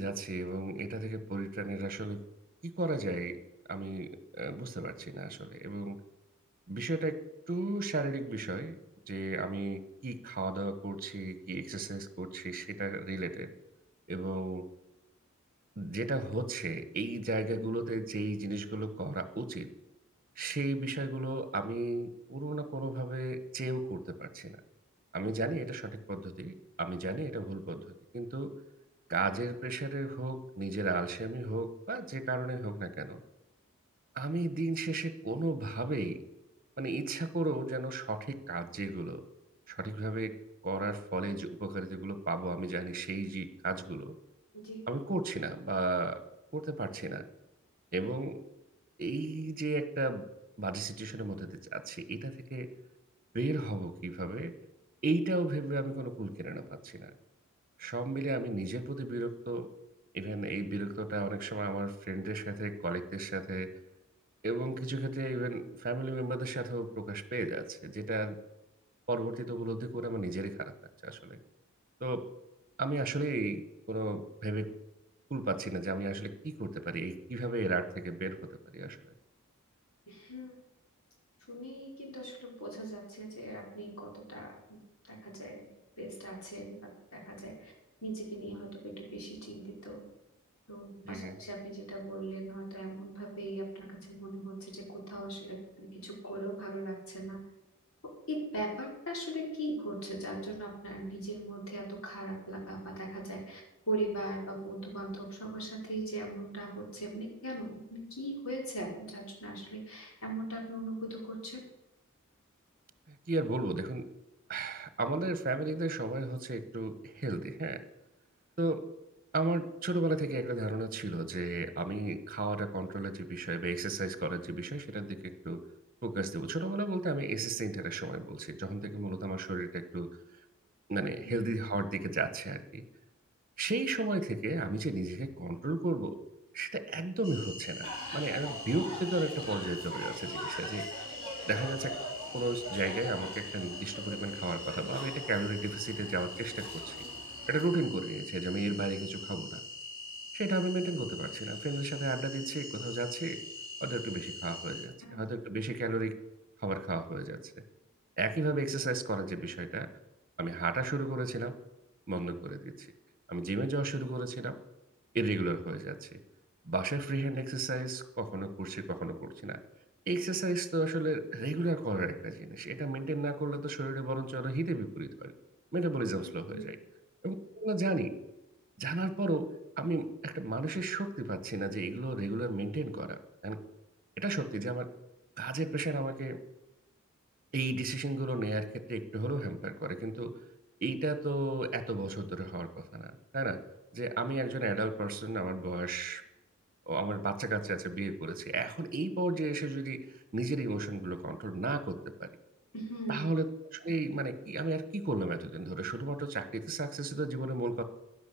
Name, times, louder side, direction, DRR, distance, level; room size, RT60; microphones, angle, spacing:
voice 1, 0.0-2.2 2.6-3.4 3.7-4.1 4.4-6.0 6.7-7.2 7.5-8.8 9.1-13.5 14.1-14.6 15.8-19.7 20.4-24.6 25.1-28.5 29.1-33.2 34.1-36.2 36.8-39.2 39.7-40.3 40.6-44.1 44.9-46.2 46.5-47.2 47.9-48.4 49.0-50.2 50.6-52.7 53.3-54.5 55.0-57.1 57.8-59.7 60.1-63.7 64.4-68.4 69.1-70.7 71.0-71.4 72.0-72.2 72.8-74.7 75.3-78.4 78.7-79.0 91.0-91.4 113.1-114.1 114.5-117.8 118.6-118.8 119.3-125.6 126.0-130.1 130.9-132.8 133.6-136.2 136.5-140.8 141.5-141.9 142.3-147.0 147.5-149.6 150.3-153.4 153.8-156.1 156.6-157.6 158.2-159.9 160.4-161.5 162.1-162.9 163.3-164.6 165.1-166.2 166.7-169.6 170.1-175.3 175.7-176.8 177.2-178.2 178.8-179.5 179.8-183.6 184.2-184.9 185.4-186.4 187.5-190.4 190.8-193.6 193.9-196.2 196.9-200.0 200.3-202.3 203.1-207.8, right 2 dB, 40° right, 12 dB, 1.2 m, -34 dB
voice 2, 44.5-44.9 80.1-80.5 81.5-85.7 86.0-87.7 88.0-90.0 90.7-97.4 98.3-103.6 103.9-111.6 131.2-131.4 155.1-155.2 176.5-176.7 202.7-203.2, right 1 dB, 75° left, 0 dB, 5.3 m, -40 dB
sound 1, 137.2-154.8, left 2 dB, 40° left, 3.9 m, -43 dB
sound 2, 137.8-147.6, equal, 25° left, 4.0 m, -43 dB
11.0 x 11.0 x 8.3 m, 0.93 s
head